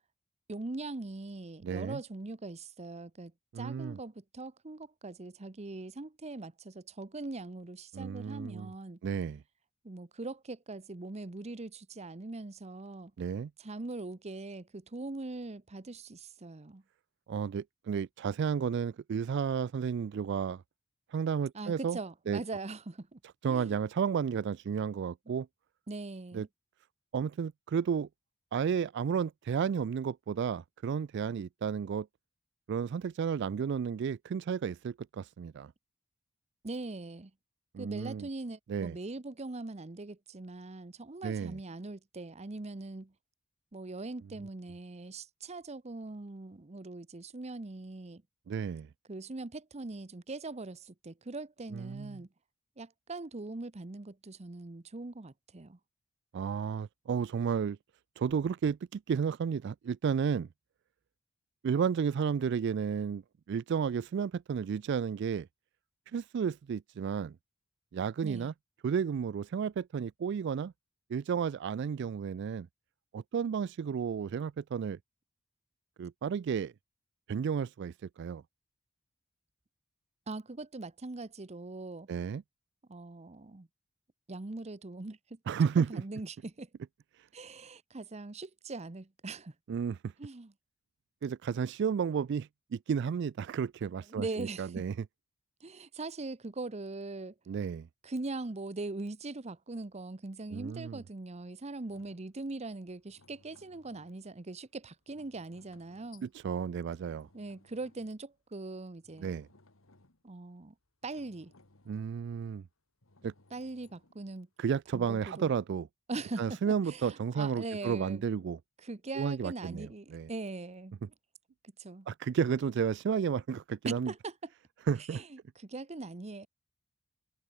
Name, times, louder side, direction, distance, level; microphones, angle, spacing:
voice 1, 0.5-9.0 9.8-13.1 13.6-16.8 21.5-23.2 23.5-23.8 25.9-26.5 36.6-37.3 37.8-43.1 43.7-48.2 49.1-52.3 52.8-55.8 68.2-68.5 80.3-82.1 82.9-83.7 84.3-86.7 87.3-89.5 90.2-90.5 94.1-94.8 95.6-97.3 98.0-106.3 107.3-109.3 110.2-110.7 111.0-111.5 113.5-114.5 114.9-115.5 116.1-116.6 116.9-118.2 118.8-120.9 121.8-122.1 123.8-124.5 125.1-126.5, right 2 dB, 30° right, 0.8 m, -41 dB
voice 2, 1.6-2.0 3.5-4.0 7.9-8.7 9.0-9.4 13.2-13.5 17.3-20.6 21.1-22.0 22.3-22.4 23.4-25.5 26.3-26.5 27.1-28.1 28.5-32.1 32.7-35.7 37.7-38.3 38.7-39.0 41.2-41.6 48.5-48.9 51.7-52.2 56.3-57.8 58.2-60.5 61.6-63.2 63.5-65.5 66.1-67.4 67.9-68.5 68.8-70.7 71.1-72.7 73.1-75.0 76.0-76.7 77.3-78.4 82.1-82.4 85.5-86.0 87.2-87.3 89.7-90.1 91.2-94.9 97.5-97.9 100.5-101.0 106.2-107.3 109.2-109.5 111.9-112.6 113.2-113.3 114.6-115.9 116.4-118.6 119.2-120.3 122.1-124.1 124.9-125.2, right 7 dB, 60° right, 0.3 m, -32 dB
sound 1, 101.9-108.7 108.9-110.5 110.8-112.6 113.0-114.3 115.0-115.5, left 2 dB, 85° left, 2.7 m, -64 dB
head